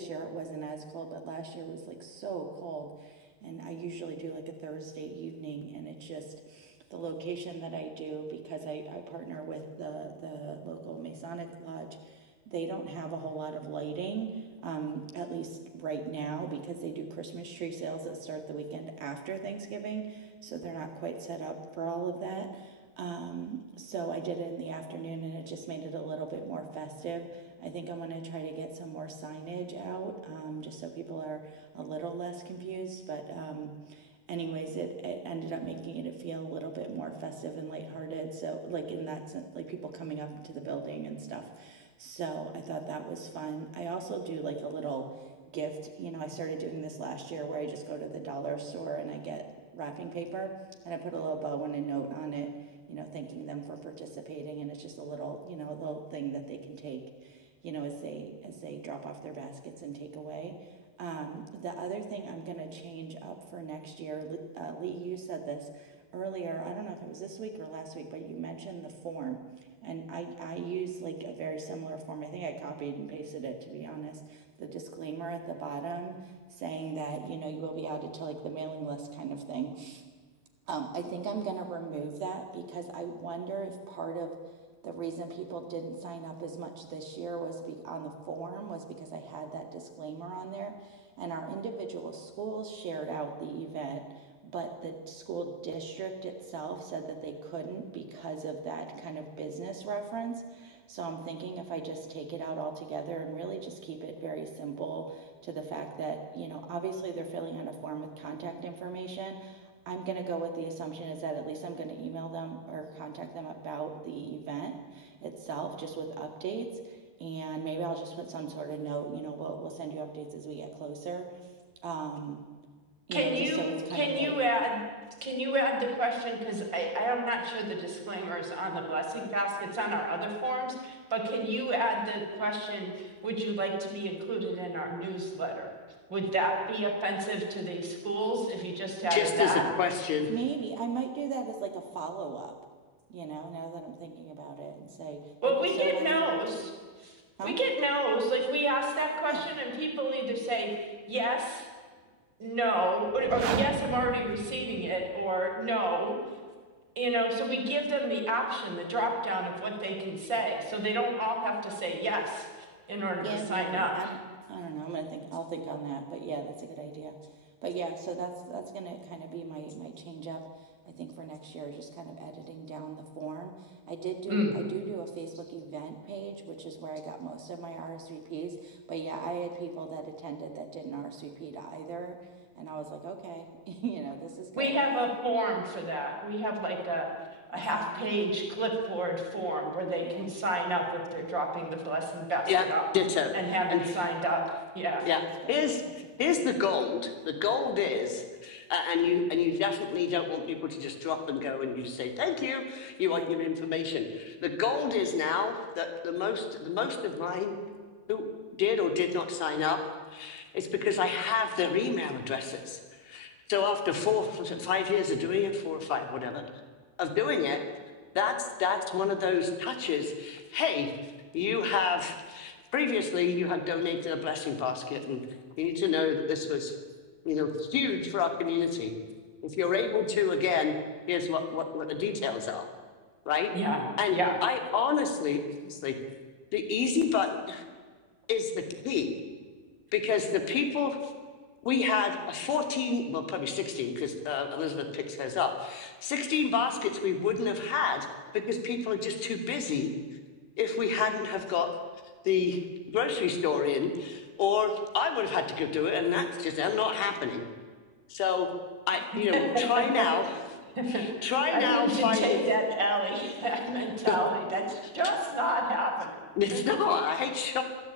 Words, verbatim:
This year it wasn't as cold, but last year was like so cold. And I usually do like a Thursday evening, and it's just the location that I do, because I, I partner with the, the local Masonic Lodge. They don't have a whole lot of lighting, um, at least right now, because they do Christmas tree sales that start the weekend after Thanksgiving, so they're not quite set up for all of that. Um, so I did it in the afternoon, and it just made it a little bit more festive. I think I'm going to try to get some more signage out, um, just so people are a little less confused, but um, anyways, it, it ended up making it feel a little bit more festive and lighthearted, so like in that sense, like people coming up to the building and stuff. So I thought that was fun. I also do like a little gift. You know, I started doing this last year where I just go to the dollar store and I get wrapping paper and I put a little bow and a note on it, you know, thanking them for participating. And it's just a little, you know, a little thing that they can take, you know, as they, as they drop off their baskets and take away. Um, the other thing I'm going to change up for next year, uh, Lee, you said this earlier, I don't know if it was this week or last week, but you mentioned the form. And I, I use like a very similar form. I think I copied and pasted it, to be honest. The disclaimer at the bottom saying that, you know, you will be added to like the mailing list kind of thing. Um, I think I'm going to remove that, because I wonder if part of the reason people didn't sign up as much this year was be on the form was because I had that disclaimer on there. And our individual schools shared out the event, but the school district itself said that they couldn't because of that kind of business reference. So I'm thinking if I just take it out altogether and really just keep it very simple to the fact that, you know, obviously they're filling out a form with contact information. I'm gonna go with the assumption is that at least I'm gonna email them or contact them about the event itself, just with updates. And maybe I'll just put some sort of note, you know, we'll, we'll send you updates as we get closer. Um, You can know, you so can you like, add can you add the question, because I, I am not sure the disclaimer is on the blessing baskets on our other forms, but can you add the question, would you like to be included in our newsletter? Would that be offensive to these schools if you just added just that? As a question? Maybe. I might do that as like a follow-up, you know, now that I'm thinking about it, and say, well, we so get no's. Huh? We get no's. Like, we ask that question and people either say yes, no, or yes, I'm already receiving it, or no, you know, so we give them the option, the drop down of what they can say, so they don't all have to say yes in order yeah, to sign up. I, I don't know, I'm gonna think, I'll think on that, but yeah, that's a good idea. But yeah, so that's that's gonna kind of be my, my change up, I think, for next year, just kind of editing down the form. I did do, mm. I do do a Facebook event page, which is where I got most of my R S V Ps, but yeah, I had people that attended that didn't R S V P to either, and I was like, okay, you know, this is good. We have a form for that. We have like a, a half-page clipboard form where they can sign up if they're dropping the blessing basket yeah, up ditto. and haven't and, signed up. Yeah. Yeah. Here's here's the gold. The gold is, uh, and you and you definitely don't want people to just drop and go and you just say thank you. You want your information. The gold is now that the most the most of mine who did or did not sign up, it's because I have their email addresses. So after four, five years of doing it, four or five, whatever, of doing it, that's that's one of those touches. Hey, you have, previously you had donated a blessing basket, and you need to know that this was, you know, huge for our community. If you're able to, again, here's what, what, what the details are, right? Yeah. And yeah. I honestly, honestly, the easy button is the key. Because the people, we had a fourteen, well, probably sixteen, because uh, Elizabeth picks hers up, sixteen baskets we wouldn't have had because people are just too busy if we hadn't have got the grocery store in, or I would have had to go do it, and that's just not happening. So, I, you know, try now, try now. I need to take that alley, that mentality, that's just not happening. It's not, I hate shopping.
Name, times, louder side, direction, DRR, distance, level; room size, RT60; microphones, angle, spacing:
voice 1, 0.0-49.5 49.7-50.5 50.8-69.4 69.8-80.0 80.7-84.4 84.8-121.5 121.8-122.4 123.1-124.4 139.0-139.2 140.3-142.6 143.1-146.1 146.5-146.6 147.4-147.6 149.2-149.5 163.2-164.2 164.5-167.2 167.6-184.8 187.5-188.2 190.0-190.4 195.0-195.9 203.1-203.4, right 5 dB, 55° right, 6 dB, 3.6 m, -38 dB
voice 2, 123.1-124.8 125.2-135.7 136.1-139.6 145.4-146.7 147.0-147.1 147.4-150.7 151.1-151.7 152.4-156.2 157.0-163.9 174.3-174.6 184.6-187.1 187.5-192.8 193.3-195.0 233.5-233.8 234.1-234.3 259.3-259.4 259.8-260.3 260.8-266.1 266.5-266.6, right 1 dB, 25° right, 3 dB, 5.5 m, -30 dB
voice 3, 139.1-140.3 192.5-192.7 192.9-193.3 193.7-193.9 195.1-195.2 195.5-195.8 196.2-207.5 208.1-208.3 208.6-209.8 210.1-212.8 213.1-216.4 217.0-217.6 218.2-220.9 221.3-225.2 225.6-226.8 227.3-228.9 229.4-230.8 231.1-232.7 233.3-233.6 234.0-236.0 236.5-237.6 238.3-239.1 239.9-241.0 241.6-248.1 248.5-249.9 250.6-251.7 252.3-252.6 252.9-257.4 258.1-258.5 258.9-260.3 260.9-262.4 264.1-264.2 266.4-267.6, left 6 dB, 85° left, 6 dB, 5.3 m, -29 dB
sound 1, 153.1-155.2, right 10 dB, 80° right, 1.8 m, -34 dB
27.0 x 22.0 x 8.8 m, 1.5 s
omnidirectional pair, 5.4 m